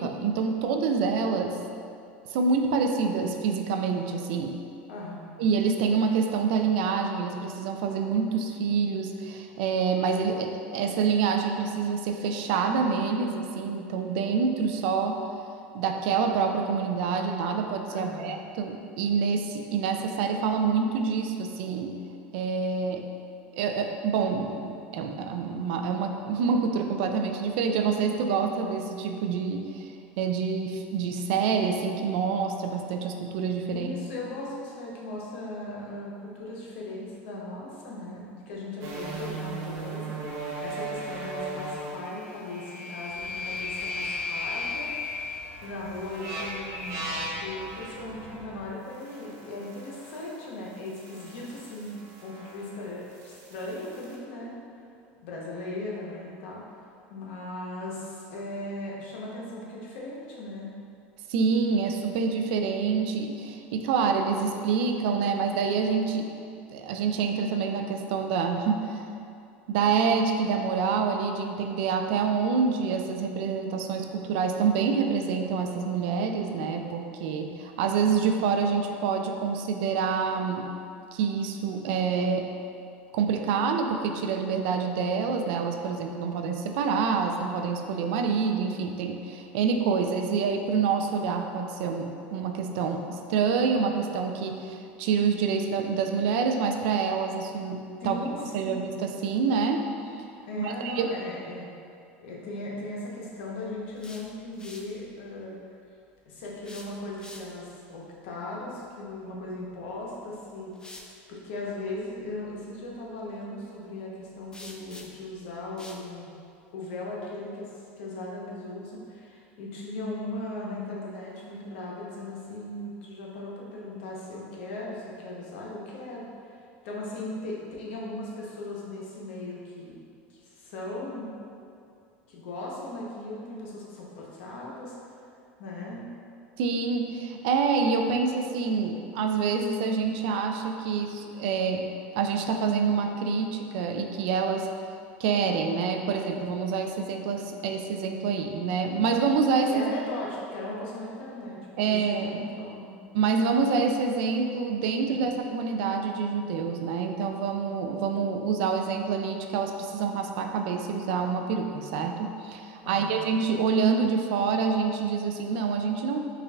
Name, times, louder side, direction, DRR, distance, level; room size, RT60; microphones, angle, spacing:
voice 1, 0.0-1.6 2.3-4.6 5.4-15.2 15.7-22.0 22.3-23.0 23.5-29.9 30.2-33.9 61.3-66.3 66.7-69.0 69.7-80.7 81.1-82.5 83.1-98.2 98.5-99.8 100.6-101.1 136.6-141.9 142.1-144.7 145.2-149.9 151.8-152.4 153.1-166.2, right 5 dB, 70° right, 4 dB, 0.3 m, -27 dB
voice 2, 4.9-5.3 17.9-18.3 33.7-44.9 45.6-54.9 55.2-56.8 57.1-60.7 98.0-98.8 100.4-101.7 102.2-105.6 106.2-110.7 111.3-116.3 116.7-130.0 130.3-131.3 132.3-134.9 135.6-136.0 149.7-152.9 155.1-155.2 162.8-163.2, left 2 dB, 75° left, -3 dB, 0.8 m, -38 dB
sound 1, 38.8-50.4 50.6-54.2, left 1 dB, 50° right, 0.8 m, -37 dB
sound 2, 43.1-48.7, equal, 60° left, 1.3 m, -42 dB
sound 3, 103.8-105.0 106.6-107.7 109.8-110.0 110.7-111.2 114.5-115.3 115.8-116.1, left 2 dB, 10° left, 0.4 m, -47 dB
5.4 x 2.4 x 2.2 m, 2.5 s
hypercardioid pair, 90°, 6 cm